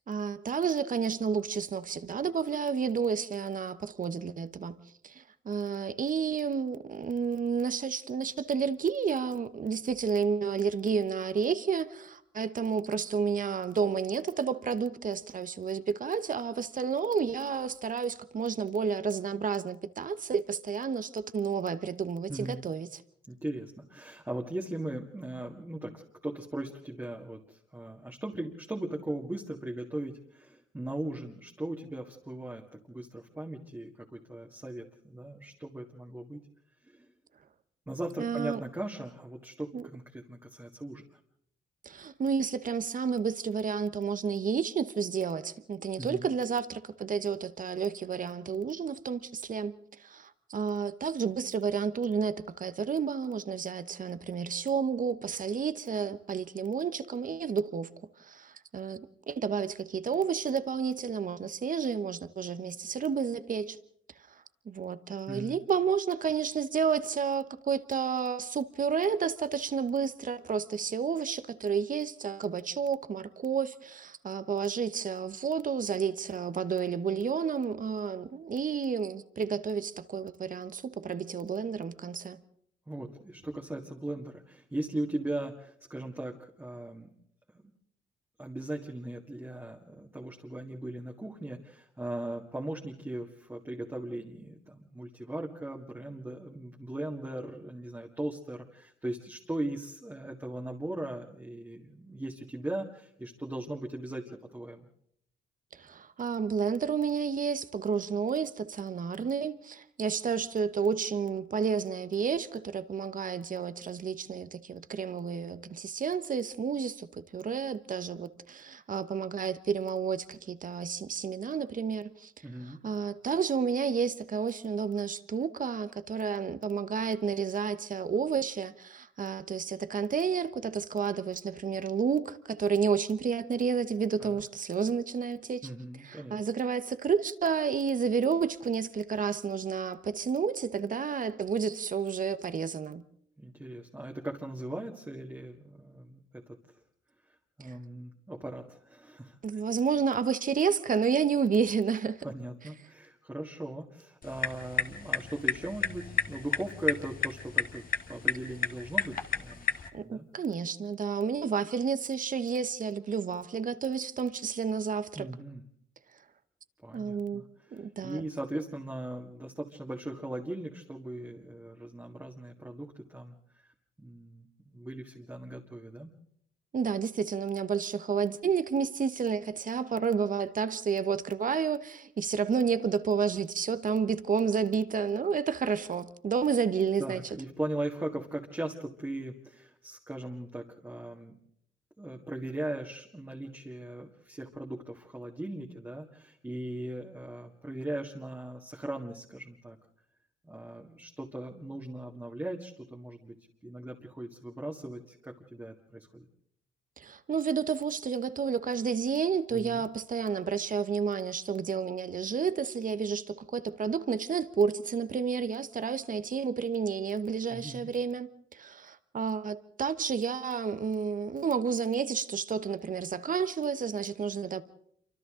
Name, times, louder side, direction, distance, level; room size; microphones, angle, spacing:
voice 1, 0.1-4.8 5.0-23.0 38.2-38.6 39.7-39.8 41.8-57.9 58.2-63.8 64.7-82.4 105.7-122.3 122.6-135.7 136.0-143.0 147.7-147.8 149.4-152.2 159.9-165.3 166.9-167.5 167.7-168.2 176.7-187.3 207.0-224.6, right 6 dB, 40° right, 1.0 m, -31 dB
voice 2, 22.3-22.7 23.3-36.4 36.9-37.1 37.9-41.2 46.0-46.3 65.3-65.6 82.9-87.1 87.5-87.7 88.4-104.9 122.4-122.8 134.2-134.4 135.6-136.4 143.4-146.6 147.6-149.6 152.2-159.7 160.0-160.3 165.2-165.6 166.8-173.4 174.0-176.1 187.0-191.4 192.0-199.8 200.4-203.4 203.6-206.3 209.5-209.8 217.5-217.9, right 1 dB, 10° right, 2.0 m, -39 dB
sound 1, 154.2-159.9, left 6 dB, 45° left, 1.6 m, -32 dB
27.5 x 24.5 x 3.8 m
cardioid pair, 90°, 20 cm